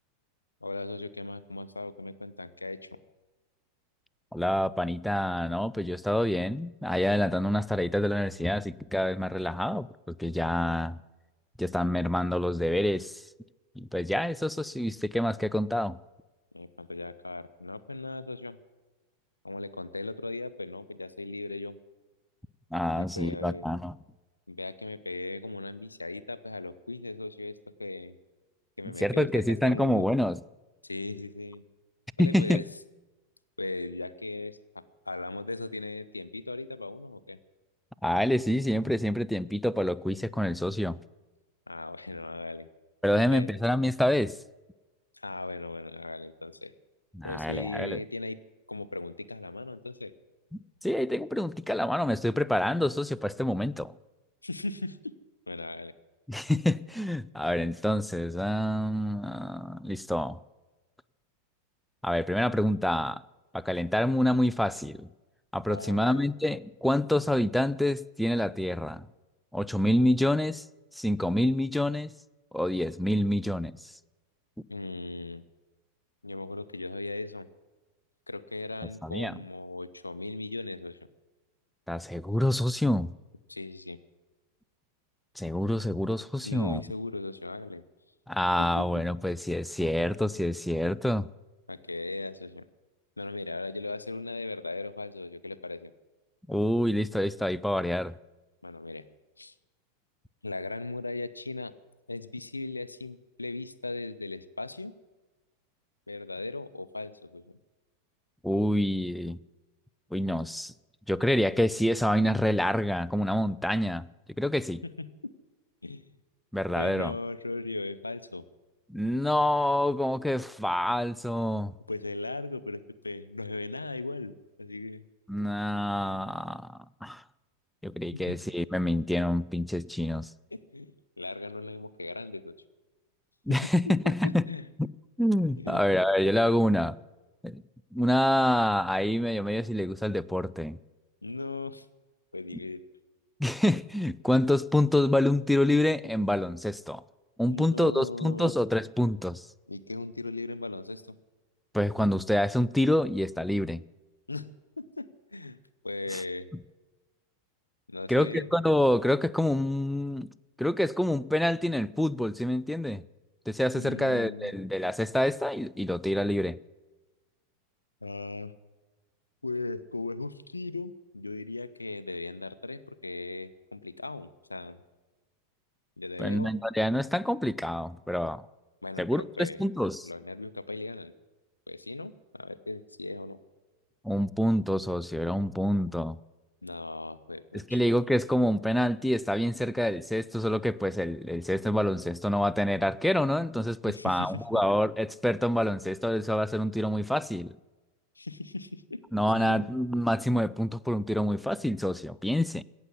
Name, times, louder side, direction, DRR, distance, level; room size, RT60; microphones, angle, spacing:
voice 1, 0.6-2.9 16.5-18.6 19.4-21.8 22.8-23.7 24.5-28.2 28.8-30.0 30.8-31.6 32.2-32.7 33.6-37.4 41.7-42.7 43.1-43.5 45.1-46.7 47.2-48.4 48.7-50.1 54.4-55.1 55.5-55.9 65.7-66.2 74.7-75.4 76.2-77.5 78.3-81.0 83.5-84.0 86.4-87.8 88.6-88.9 91.7-92.6 93.2-95.9 98.6-99.0 99.4-99.5 100.4-101.7 102.1-104.9 106.1-107.4 114.8-115.3 115.8-116.1 116.8-118.4 121.9-125.0 128.1-128.4 130.5-132.5 133.5-133.9 134.2-134.7 135.6-135.9 141.2-141.9 142.3-142.8 147.5-148.5 149.7-151.2 154.3-154.5 154.8-155.6 155.8-156.5 157.9-158.5 163.7-164.5 168.0-168.5 169.4-174.8 176.0-176.5 178.8-179.6 180.0-181.1 181.7-183.4 186.6-187.8 193.9-194.6 198.2-199.0 199.3-199.7, left 3 dB, 80° left, 15 dB, 0.6 m, -37 dB
voice 2, 4.3-11.0 11.6-13.2 13.8-16.0 22.7-24.0 29.0-30.4 32.2-32.6 38.0-41.0 43.0-44.4 47.1-48.0 50.5-53.9 56.3-60.4 62.0-63.2 63.5-65.1 65.5-69.1 69.5-70.6 71.0-72.1 72.5-73.8 79.0-79.4 81.9-83.1 85.4-86.8 88.3-91.3 96.5-98.1 108.4-109.4 110.1-110.7 111.1-114.1 114.4-114.8 116.5-117.1 118.9-121.7 125.3-126.7 127.0-127.2 127.8-130.3 133.5-134.5 134.8-134.9 135.2-137.0 137.4-137.6 137.9-140.8 143.4-147.0 147.4-149.4 151.7-153.8 158.1-160.3 160.6-163.0 163.5-166.6 176.2-178.4 179.0-180.1 184.0-186.2 187.7-197.5 199.1-202.6, left 1 dB, ahead, 19 dB, 0.4 m, -27 dB
17.0 x 7.0 x 9.9 m, 1.2 s
figure-of-eight pair, 90°, 0 cm